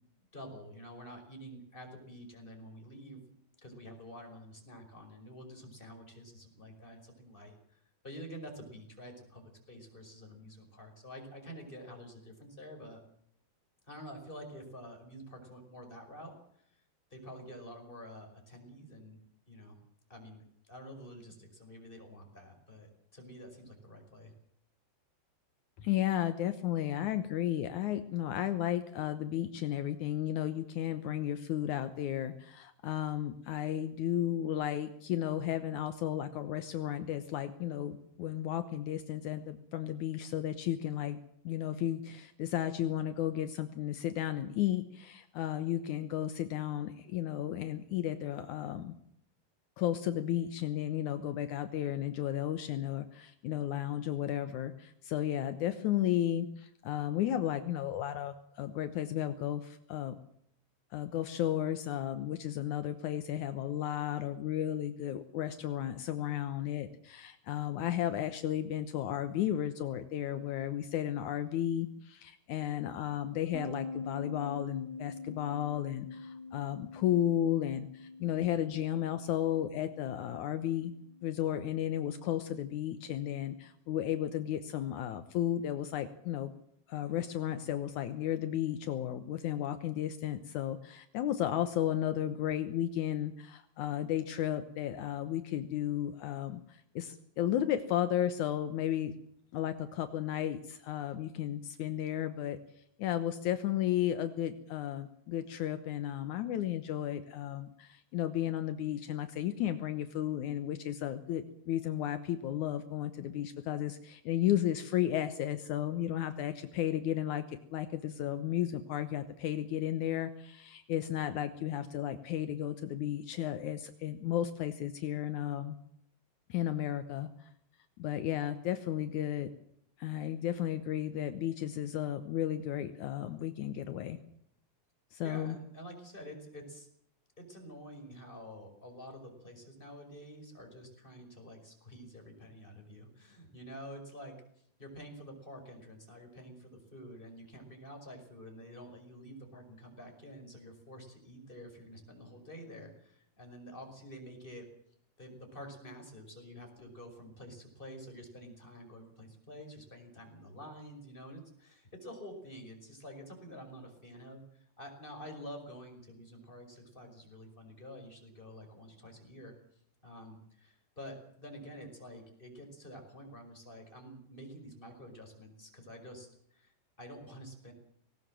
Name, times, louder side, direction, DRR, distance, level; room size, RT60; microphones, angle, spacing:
voice 1, 0.2-3.2 3.6-13.0 13.9-16.3 16.7-16.8 17.1-19.2 19.5-19.8 20.1-24.3 135.2-136.9 137.4-144.4 144.8-154.6 155.2-169.5 170.0-177.7, equal, 10° left, 4 dB, 5.3 m, -49 dB
voice 2, 25.8-41.2 41.4-48.9 49.8-60.1 60.9-80.9 81.2-86.5 86.9-99.1 99.5-102.6 103.0-125.8 126.5-127.5 128.0-129.5 130.0-134.2 135.1-135.6, left 11 dB, 75° left, 10 dB, 1.7 m, -33 dB
sound 1, 73.5-83.0, left 3 dB, 20° right, 3.3 m, -46 dB
20.0 x 19.0 x 7.6 m, 0.70 s
omnidirectional pair, 4.9 m